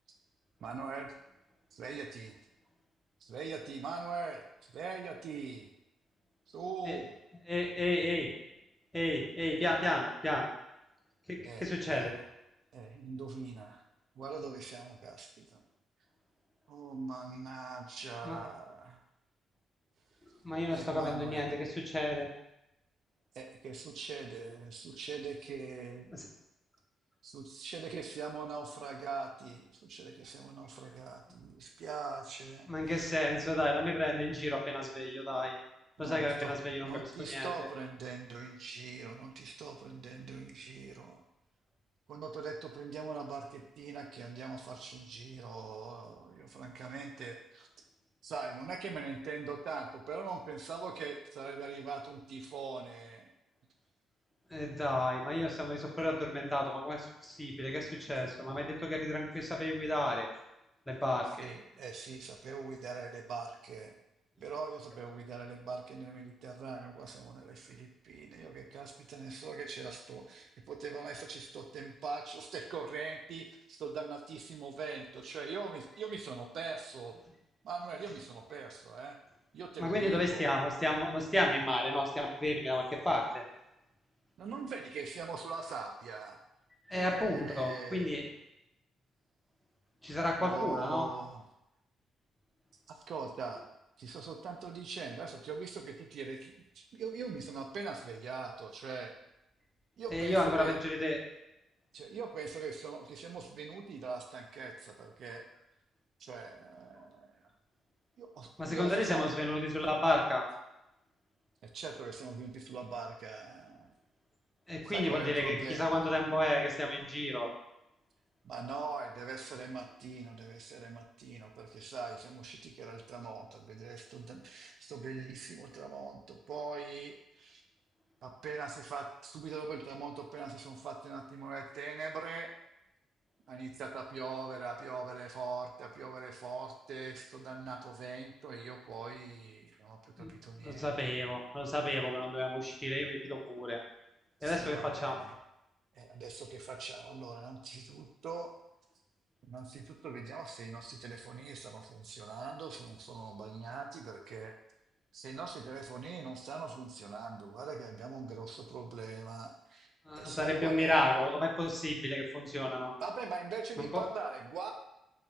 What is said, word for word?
Manuel, svegliati. Svegliati, Manuel, svegliati. Su. Ehi, ehi, ehi, ehi, ehi, piano, piano, piano. Che, eh, che succede? Eh, indovina. Guarda dove siamo, caspita. Oh, mannaggia. Ma, ma io non sto capendo niente, che succede? Eh, che succede? Succede che... Succede che siamo naufragati. Succede che siamo naufragati. Mi dispiace. Ma in che senso? Dai, non mi prendo in giro appena sveglio, dai. Lo sai che appena sveglio non capisco niente. Non ti sto prendendo in giro, non ti sto prendendo in giro. Quando ti ho detto prendiamo una barchettina che andiamo a farci un giro, io francamente, sai, non è che me ne intendo tanto, però non pensavo che sarebbe arrivato un tifone. Eh dai, ma io stavo- mi sono pure addormentato, ma com'è possibile? Che è successo? Ma mi hai detto che eri tranquillo, sapevi guidare le barche? Sì, eh sì, sapevo guidare le barche, però io sapevo guidare le barche nel Mediterraneo, qua siamo nelle Filippine, io che caspita ne so che c'era sto, che potevano esserci sto tempaccio, ste correnti, sto dannatissimo vento, cioè io mi, io mi sono perso, Manuel, io mi sono perso, eh, io te Ma lo quindi dove stiamo? dico. Stiamo, non stiamo in mare, no? Stiamo fermi da qualche parte. Ma non vedi che siamo sulla sabbia? E appunto, Eh, quindi ci sarà qualcuno, no? oh, ascolta, ti sto soltanto dicendo, adesso ti ho visto che tu ti eri... Io, io mi sono appena svegliato, cioè, io E io penso ancora peggio che, di te. cioè, io penso che, sono- che siamo svenuti dalla stanchezza, perché, cioè, eh, io, ho- Ma io secondo te siamo sono... svenuti sulla barca? È certo che siamo venuti sulla barca, eh. E Sai quindi qual vuol è il dire che chissà quanto problema? tempo è che stiamo in giro. Ma no, eh, deve essere mattino, deve essere mattino, perché sai, siamo usciti che era il tramonto, a vedere sto, sto bellissimo tramonto. Poi, appena si fa, subito dopo il tramonto, appena si sono fatte un attimo le tenebre, ha iniziato a piovere, a piovere forte, a piovere forte, sto dannato vento e io poi non ho più capito Lo niente. sapevo, lo sapevo che non dovevamo uscire, io vi dico pure. E adesso che Sì, facciamo? eh, adesso che facciamo? Allora, innanzitutto, innanzitutto vediamo se i nostri telefonini stanno funzionando, se non sono bagnati, perché se i nostri telefonini non stanno funzionando, guarda che abbiamo un grosso problema. E Eh, se Sarebbe un guardiamo... miracolo, com'è possibile che funzionano? Vabbè, ma invece di Non può... parlare, gua-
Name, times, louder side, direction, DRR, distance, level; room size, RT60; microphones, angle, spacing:
voice 1, 0.6-1.1 1.7-2.4 3.2-5.7 6.5-7.2 11.4-12.2 12.7-13.8 14.2-15.6 16.7-19.0 20.7-21.6 23.3-26.1 27.2-33.1 36.0-36.5 36.8-41.2 42.1-47.7 48.2-53.3 58.2-58.3 61.4-63.9 64.4-77.2 77.6-79.2 79.5-80.5 84.4-86.4 86.9-88.3 90.4-91.4 92.9-93.7 94.0-99.1 100.0-100.8 101.9-105.5 106.2-107.4 108.2-109.3 111.6-113.9 114.8-116.1 118.4-127.6 128.2-132.5 133.5-140.9 144.4-145.3 145.9-148.5 149.4-154.5 155.1-161.0 163.0-164.7, right 5 dB, 65° right, 3 dB, 0.3 m, -43 dB
voice 2, 7.5-8.3 8.9-10.5 11.3-12.1 18.2-18.4 20.4-22.3 26.1-26.3 32.7-35.6 36.0-37.7 54.5-60.3 60.9-61.5 79.8-83.4 86.9-88.3 90.0-91.1 100.1-101.2 108.6-110.4 114.7-117.5 140.2-140.3 140.6-143.8 144.4-145.2 160.1-162.9 163.8-164.0, left 1 dB, 5° left, -1 dB, 0.6 m, -33 dB
2.8 x 2.2 x 2.9 m, 0.87 s
cardioid pair, 90°, 0 cm